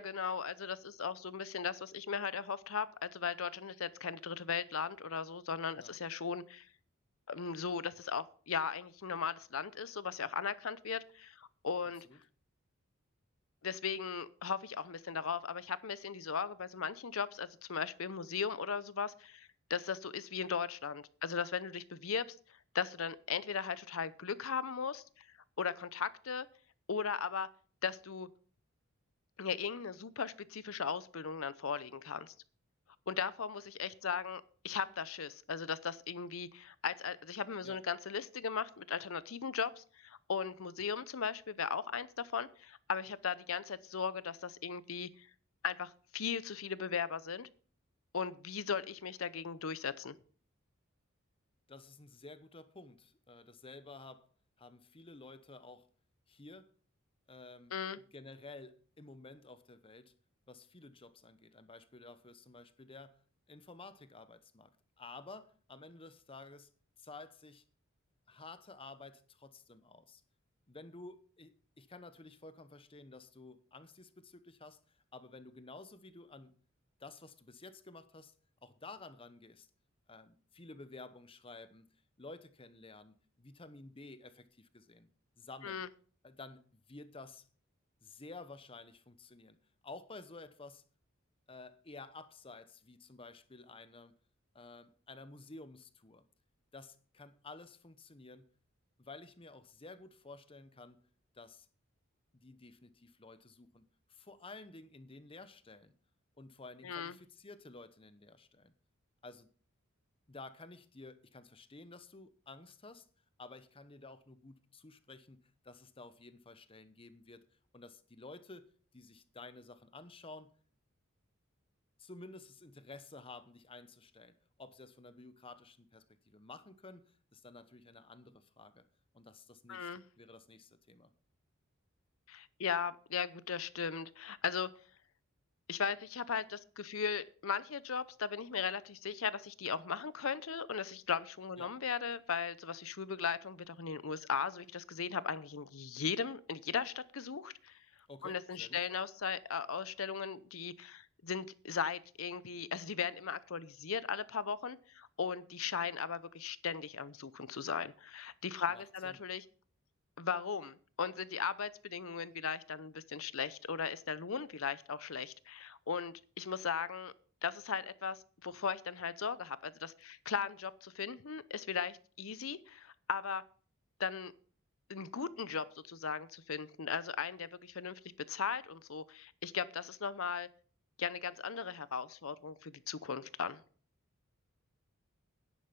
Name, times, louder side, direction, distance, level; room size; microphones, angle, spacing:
voice 1, 0.0-6.7 7.3-12.1 13.6-22.4 22.7-25.0 25.6-26.5 26.9-27.5 27.8-28.3 29.4-32.3 33.1-45.3 45.6-47.5 48.1-50.1 57.7-58.0 85.6-85.9 106.8-107.1 129.7-130.0 132.3-134.7 135.7-147.8 148.2-159.4 160.2-167.1 167.4-173.4 174.0-174.3 174.9-177.9 178.3-180.5 181.0-183.6, left 6 dB, 80° left, 0.7 m, -37 dB
voice 2, 51.7-54.3 54.6-55.9 56.3-56.7 57.3-60.1 60.5-63.2 63.5-64.7 65.0-66.7 67.0-67.6 68.3-70.2 70.7-76.6 77.0-78.3 78.6-79.7 80.1-85.1 85.4-85.9 86.2-87.5 88.0-89.6 89.8-90.8 91.5-94.1 94.5-96.2 96.7-98.5 99.0-101.0 101.3-101.7 102.3-105.9 106.4-108.7 109.2-109.5 110.3-113.1 113.4-117.5 117.7-120.5 122.0-128.8 129.1-129.9 130.2-131.1 141.6-141.7 148.1-148.8 158.7-159.2, left 3 dB, 25° left, 0.9 m, -53 dB
10.0 x 10.0 x 5.3 m
head